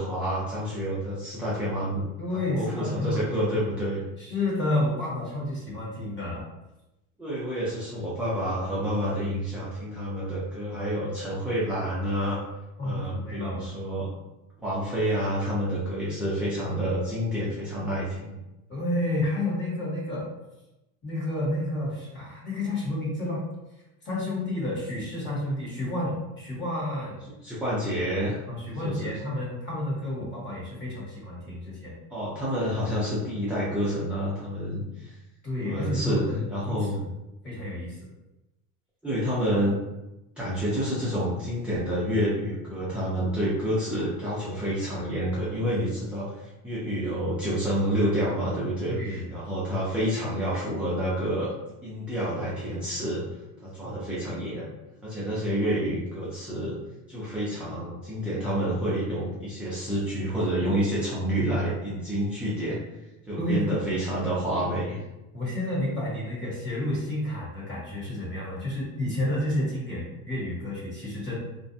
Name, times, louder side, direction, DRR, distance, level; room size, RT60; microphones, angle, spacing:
voice 1, 0.0-2.1 2.5-4.0 7.2-12.4 12.8-14.1 14.6-18.4 27.4-28.4 28.8-29.3 32.1-35.2 35.6-37.0 39.0-39.8 40.4-51.5 51.8-53.2 53.6-54.7 55.0-56.8 57.1-62.8 63.3-65.0, equal, 5° right, -10 dB, 0.3 m, -28 dB
voice 2, 2.2-3.3 3.5-3.7 4.2-6.5 12.8-13.7 18.7-20.3 21.0-23.4 24.0-27.2 28.5-32.0 35.4-36.4 36.6-37.1 37.4-38.0 48.9-49.3 53.8-54.0 63.4-63.9 65.3-71.4, left 1 dB, 25° left, -6 dB, 1.2 m, -30 dB
2.5 x 2.2 x 2.6 m, 0.98 s
supercardioid pair, 115°, 43 cm